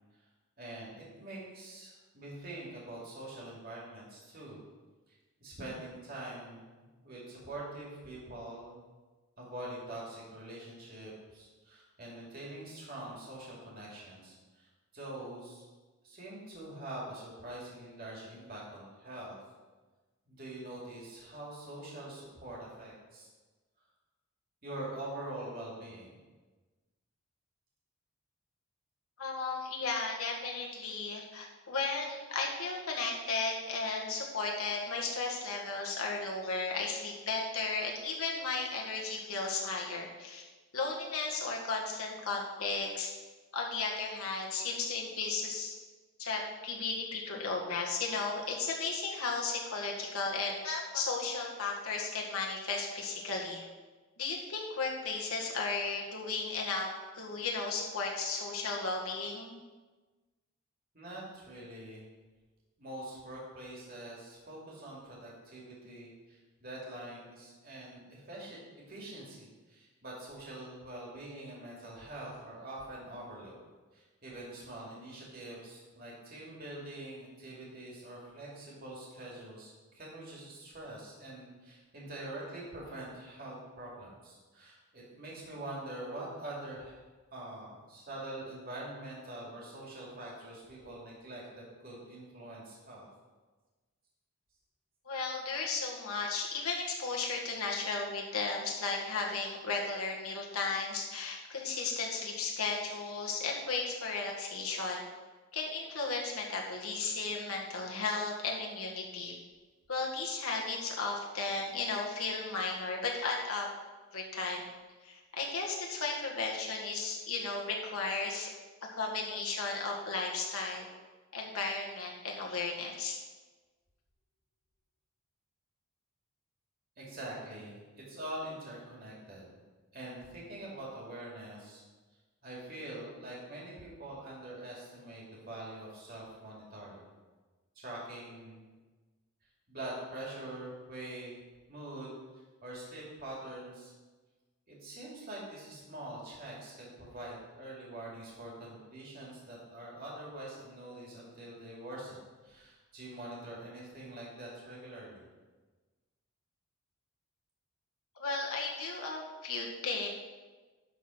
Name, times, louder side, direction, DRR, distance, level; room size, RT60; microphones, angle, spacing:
voice 1, 0.6-4.6 5.4-8.8 9.4-14.7 14.9-15.7 16.0-19.4 20.3-23.3 24.6-26.2 60.9-62.0 62.8-68.6 68.9-73.6 73.9-87.0 87.3-91.4 91.8-93.1 127.0-127.8 128.1-129.5 129.9-131.8 132.4-137.1 137.7-138.7 139.7-141.3 141.7-142.2 142.6-143.9 144.7-155.2, right 1 dB, 45° right, -5 dB, 2.6 m, -44 dB
voice 2, 29.2-40.5 40.7-43.1 43.5-45.8 46.2-53.6 54.2-56.9 57.1-59.6 95.1-105.0 105.5-109.4 109.9-113.7 114.1-114.7 115.0-118.5 118.9-120.9 121.3-123.2 158.2-160.1, left 4 dB, 85° left, -1 dB, 1.8 m, -35 dB
11.5 x 4.5 x 6.3 m, 1.3 s
head